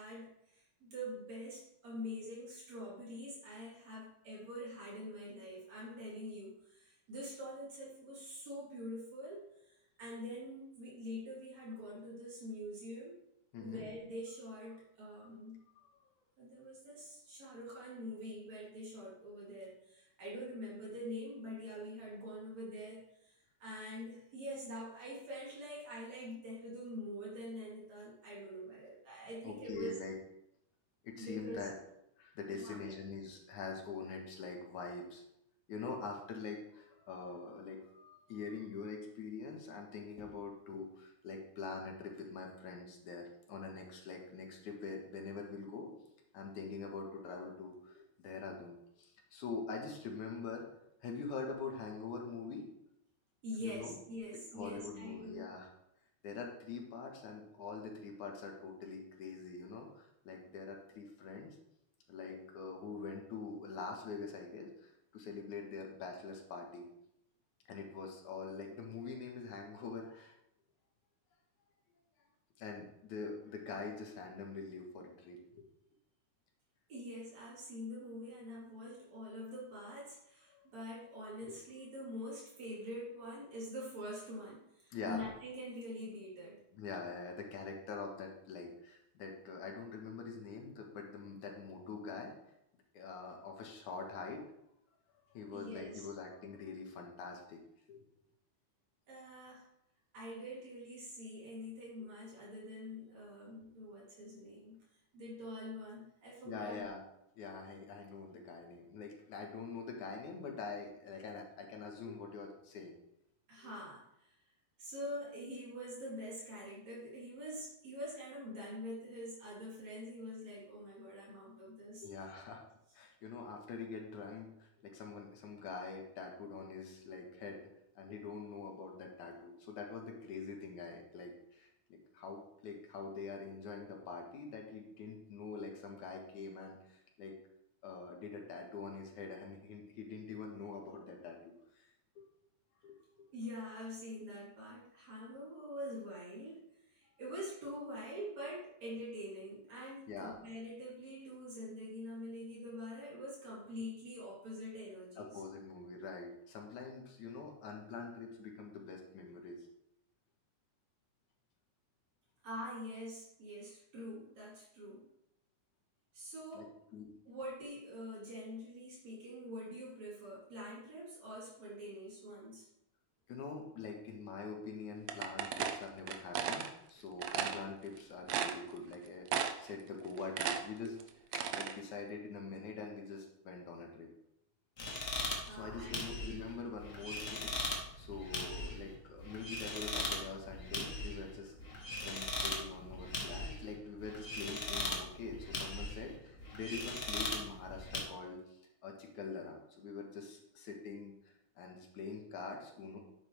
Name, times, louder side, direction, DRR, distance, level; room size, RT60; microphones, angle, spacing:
voice 1, 0.0-13.1 13.6-15.6 16.4-30.0 31.2-31.6 32.5-32.9 53.4-55.5 76.9-86.6 95.5-96.1 99.1-99.7 100.1-104.8 105.1-106.8 113.5-114.4 114.8-122.0 143.3-155.4 162.4-165.1 166.1-166.7 167.3-172.7 185.4-185.9, equal, 60° right, -6 dB, 4.9 m, -45 dB
voice 2, 13.5-13.9 15.2-15.3 29.4-30.2 31.0-31.7 32.2-35.2 35.7-45.9 46.3-50.7 51.0-52.7 53.6-54.0 54.3-55.7 56.2-61.6 62.1-66.9 67.7-70.3 72.6-75.6 81.4-81.5 84.9-85.2 86.7-92.3 92.9-94.4 95.3-97.6 97.9-98.1 106.5-107.0 107.4-113.0 122.0-122.7 122.9-127.6 128.0-137.4 137.8-141.9 142.2-142.3 142.8-143.3 150.1-150.4 155.2-159.7 166.5-166.7 166.9-167.1 173.3-181.0 181.3-184.1 185.4-191.8 192.0-198.6 198.8-201.1 201.6-203.0, left 4 dB, 75° left, 2 dB, 2.9 m, -45 dB
sound 1, 175.1-176.7 177.2-177.6 178.0-178.1 178.3-178.9 179.3-179.7 180.0-181.7, right 8 dB, 85° right, 1.3 m, -35 dB
sound 2, 184.8-198.0, left 2 dB, 45° left, 1.0 m, -40 dB
11.0 x 8.6 x 3.4 m, 0.80 s
omnidirectional pair, 3.5 m